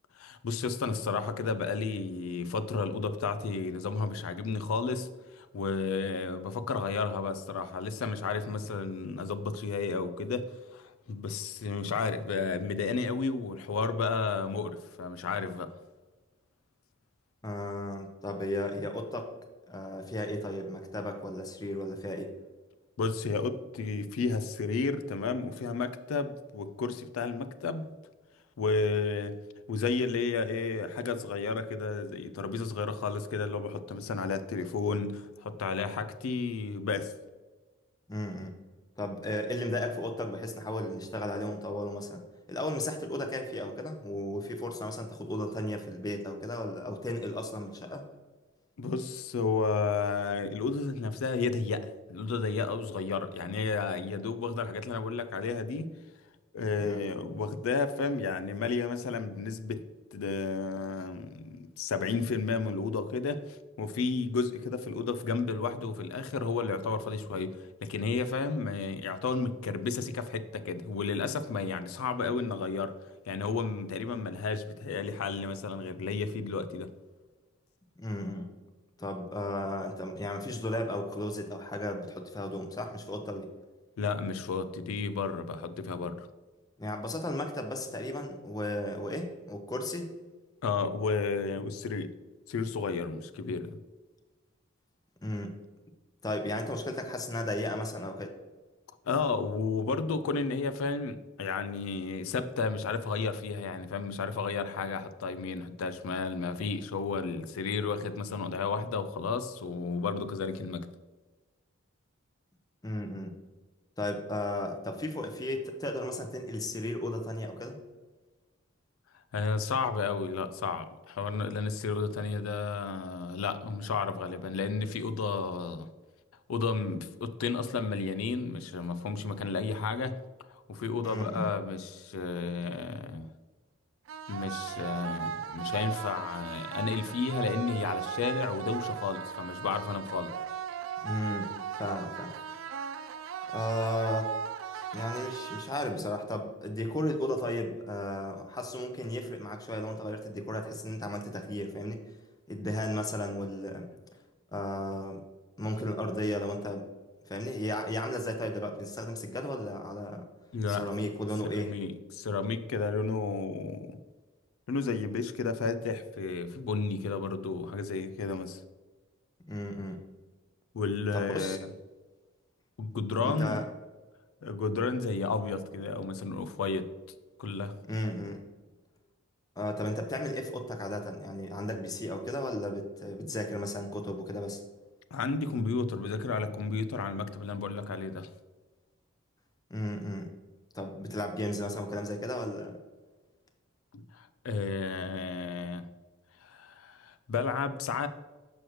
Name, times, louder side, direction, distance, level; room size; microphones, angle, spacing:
voice 1, 0.2-15.7 23.0-27.9 28.6-37.1 48.8-55.9 56.5-59.8 60.1-72.9 73.3-76.9 84.0-86.3 90.6-92.1 92.5-93.8 99.1-110.9 119.3-125.9 126.5-130.2 130.5-133.3 134.3-140.4 160.5-160.9 161.6-164.0 164.7-168.6 170.7-171.7 172.8-173.6 174.4-176.9 177.4-177.8 185.1-188.3 193.9-195.9 196.4-198.1, left 4 dB, 85° left, 0.4 m, -32 dB
voice 2, 17.4-19.3 19.7-22.3 38.1-38.5 39.0-42.2 42.5-48.0 56.8-57.0 78.0-78.5 79.0-83.5 86.8-90.1 95.2-95.5 96.2-98.3 112.8-113.4 114.0-117.8 131.0-131.5 141.0-141.5 141.8-142.3 143.5-144.3 144.9-152.0 152.5-153.9 154.5-155.2 155.6-156.9 157.3-160.3 160.7-161.7 169.5-170.0 171.1-171.6 173.2-173.6 177.9-178.4 179.6-184.6 189.7-190.3 190.7-192.8, left 1 dB, 20° left, 0.6 m, -34 dB
sound 1, 134.1-146.1, right 7 dB, 70° right, 0.3 m, -37 dB
6.3 x 6.2 x 3.0 m
head